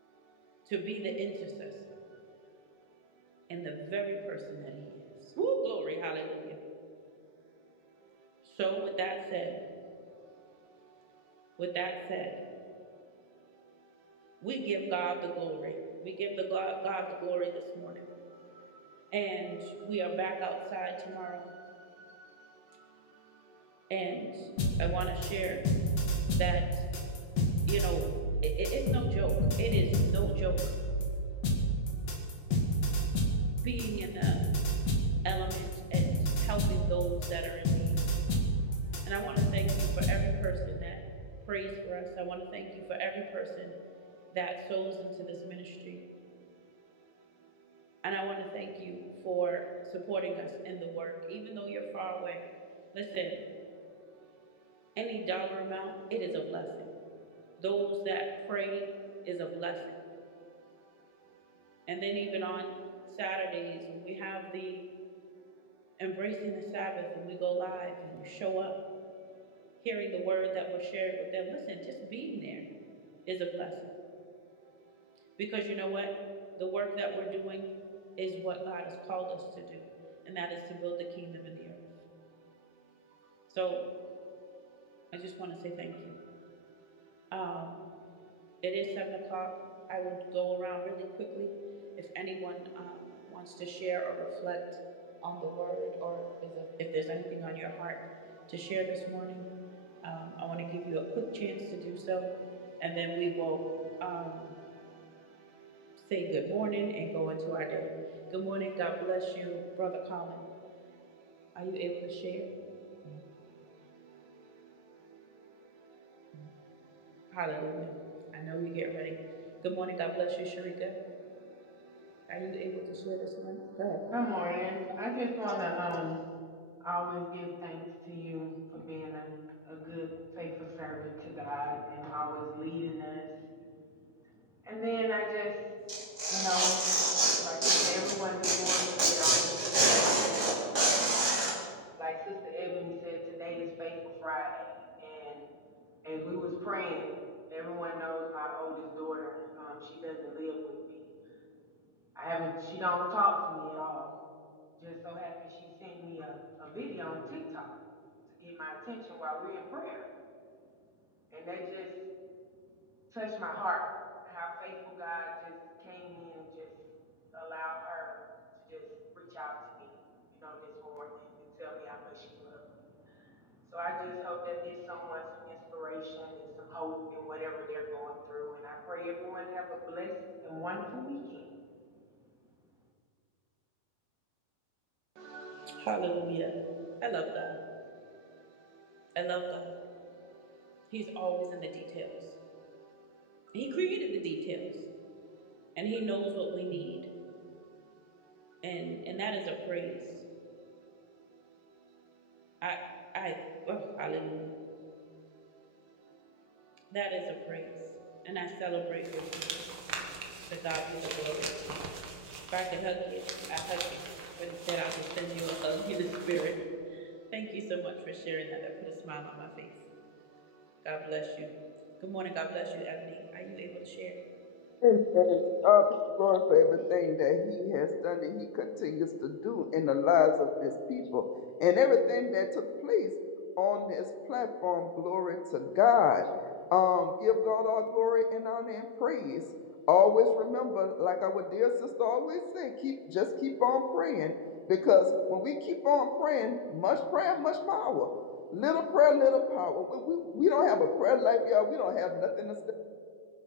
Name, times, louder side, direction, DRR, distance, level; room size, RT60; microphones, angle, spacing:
voice 1, 0.2-2.6 3.2-6.6 7.4-9.6 10.2-12.7 13.0-30.7 31.2-31.4 31.9-32.3 32.8-34.5 34.7-41.0 41.4-53.5 54.1-64.8 66.0-68.9 69.2-72.8 73.0-73.8 74.6-76.1 76.6-87.8 88.1-124.2 124.7-125.7 185.2-206.2 206.6-224.8, right 4 dB, 75° right, 4 dB, 3.2 m, -38 dB
sound 1, 24.6-31.1 31.4-40.3, right 1 dB, 50° left, 3.0 m, -29 dB
voice 2, 124.1-126.2 126.8-129.3 129.7-130.1 130.3-130.5 130.7-133.3 134.6-135.6 136.3-136.8 137.4-140.7 142.0-143.9 144.2-144.7 145.0-145.4 146.0-147.1 147.5-150.7 152.2-154.1 154.8-157.7 158.4-160.0 161.3-161.9 163.1-163.8 164.3-165.5 165.8-166.7 167.3-168.2 168.7-168.8 169.3-169.5 170.4-170.6 170.8-171.1 171.6-172.6 173.7-180.1 180.4-181.4, left 1 dB, ahead, -3 dB, 2.2 m, -38 dB
Tearing, 135.9-138.1 138.4-141.5, right 2 dB, 20° right, 3.1 m, -27 dB
sound 2, 209.0-216.6, right 4 dB, 50° right, 1.8 m, -42 dB
voice 3, 224.8-225.8 226.2-231.3 231.6-233.1 233.6-236.3 236.7-239.4 239.9-244.3 244.7-248.1 248.5-252.7, left 7 dB, 85° left, 10 dB, 2.5 m, -27 dB
24.5 x 10.5 x 5.6 m, 2.3 s
omnidirectional pair, 4.0 m